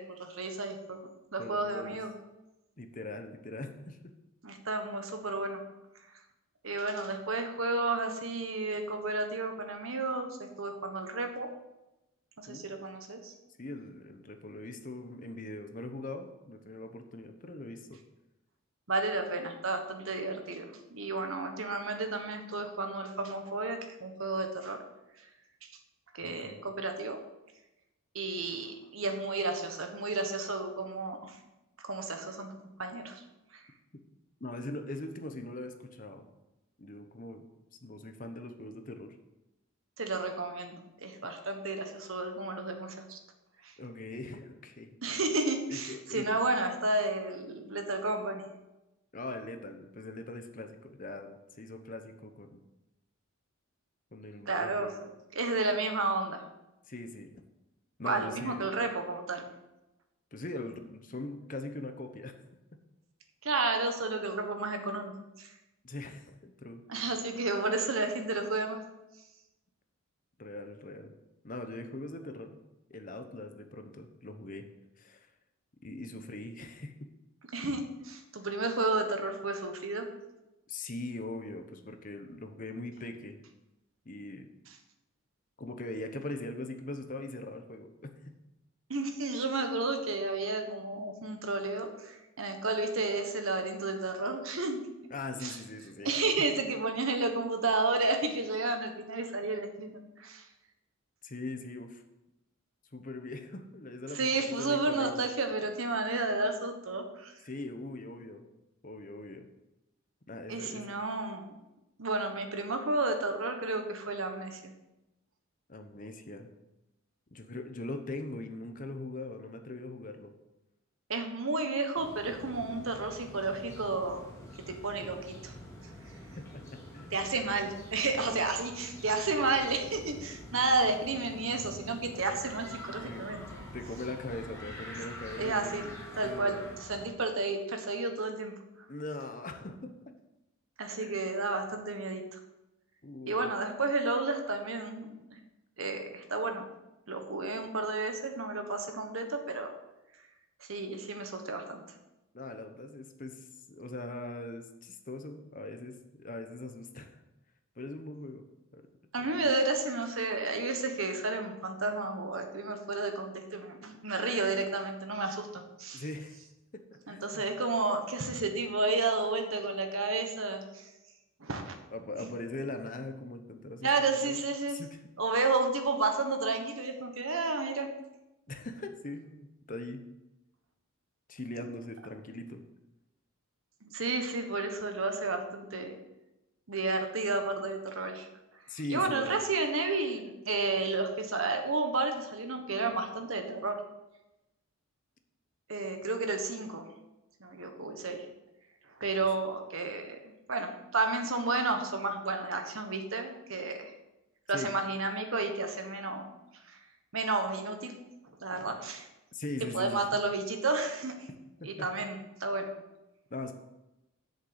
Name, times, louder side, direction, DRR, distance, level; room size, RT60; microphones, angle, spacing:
voice 1, 0.0-2.1 4.4-5.6 6.6-11.5 12.4-13.3 18.9-24.8 26.1-27.2 28.1-31.4 31.8-32.5 32.8-33.2 40.0-43.2 43.6-43.7 45.0-48.5 54.4-55.1 55.3-56.5 58.0-59.5 63.4-65.5 66.9-68.8 77.5-80.1 88.9-94.8 95.4-95.6 96.0-100.4 104.1-107.3 110.5-111.6 112.0-114.7 121.1-124.2 124.7-125.5 127.1-133.6 135.4-135.9 136.1-138.5 140.8-142.4 143.2-145.1 145.8-146.6 147.1-149.7 150.6-151.8 159.1-166.0 167.1-170.9 171.4-171.8 172.2-172.3 173.8-174.8 175.2-177.9 183.8-186.0 186.7-188.3 188.9-193.8 195.7-196.8 197.4-198.3 199.0-203.9 204.5-206.3 206.7-206.8 207.1-207.9 208.4-209.1 209.7-211.2 211.6-212.7, right 3 dB, 75° right, 6 dB, 1.4 m, -32 dB
voice 2, 1.4-2.0 2.8-4.0 12.5-12.7 13.6-17.9 26.2-26.6 34.4-36.3 36.8-37.5 37.8-39.2 43.8-44.9 45.7-46.3 49.1-52.6 54.1-55.0 56.9-57.4 58.0-58.7 60.3-62.3 65.8-66.8 67.3-67.4 70.4-71.1 71.4-72.6 72.9-74.7 75.0-75.3 75.8-76.9 80.7-83.4 84.0-84.5 85.6-88.2 95.1-96.2 101.2-102.0 102.9-105.3 107.5-108.5 108.8-109.5 110.3-110.9 115.7-116.5 117.3-120.3 126.5-127.2 128.1-128.4 133.1-133.3 133.7-135.9 136.2-136.7 138.9-139.9 141.0-141.2 143.0-143.5 152.3-153.4 153.7-157.2 157.8-158.4 158.7-158.8 159.2-159.5 165.9-166.4 166.7-166.8 167.1-167.4 171.9-173.9 174.2-174.4 174.7-175.0 178.5-180.0 181.3-182.6 188.7-189.4 199.0-199.1 204.5-204.7 209.3-210.0 211.6-211.9 213.3-213.5, left 2 dB, 40° left, 7 dB, 0.9 m, -41 dB
sound 1, 121.9-137.1, left 1 dB, 15° left, 2.2 m, -47 dB
8.1 x 6.7 x 8.1 m, 0.95 s
head